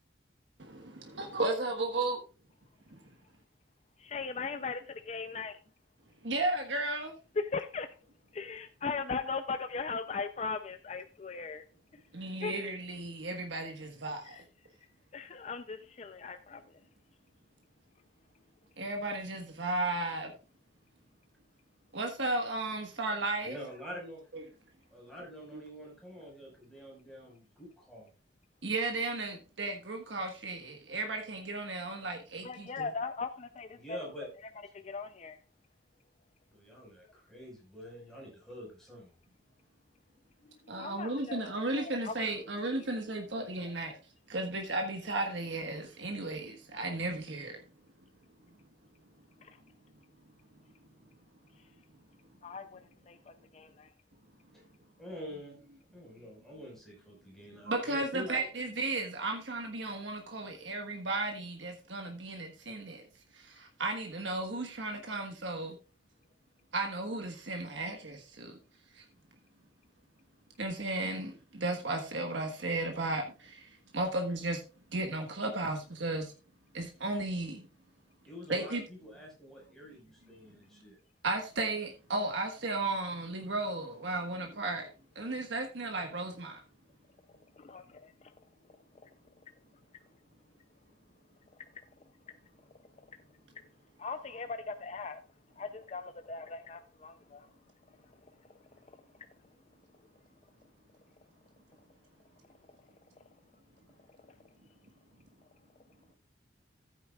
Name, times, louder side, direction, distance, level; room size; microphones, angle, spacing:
voice 1, 0.6-2.2 2.9-3.0 6.2-7.1 12.1-14.4 18.8-20.3 21.9-23.6 24.3-24.4 25.5-25.6 28.6-32.9 40.7-44.0 44.3-47.6 57.6-63.0 63.3-65.8 66.7-68.6 68.9-69.0 70.6-74.6 74.9-76.3 76.7-77.6 78.5-78.8 81.2-84.9 85.1-86.6, right 2 dB, 80° right, 1.4 m, -34 dB
voice 2, 4.0-5.6 7.4-8.0 8.3-11.6 12.4-12.5 14.2-14.4 15.1-16.8 32.4-34.0 34.7-35.4 40.6-42.5 42.8-42.9 43.4-43.5 43.8-43.9 49.4-49.6 52.4-52.8 53.1-53.9 87.6-88.3 94.0-95.2 95.6-97.5 98.9-99.0, left 4 dB, 35° left, 0.5 m, -39 dB
voice 3, 23.4-24.3 24.9-28.1 33.7-34.3 36.5-39.2 54.5-54.6 55.0-55.6 55.9-58.4 78.2-81.0, equal, 5° left, 4.9 m, -46 dB
14.5 x 9.0 x 2.4 m
head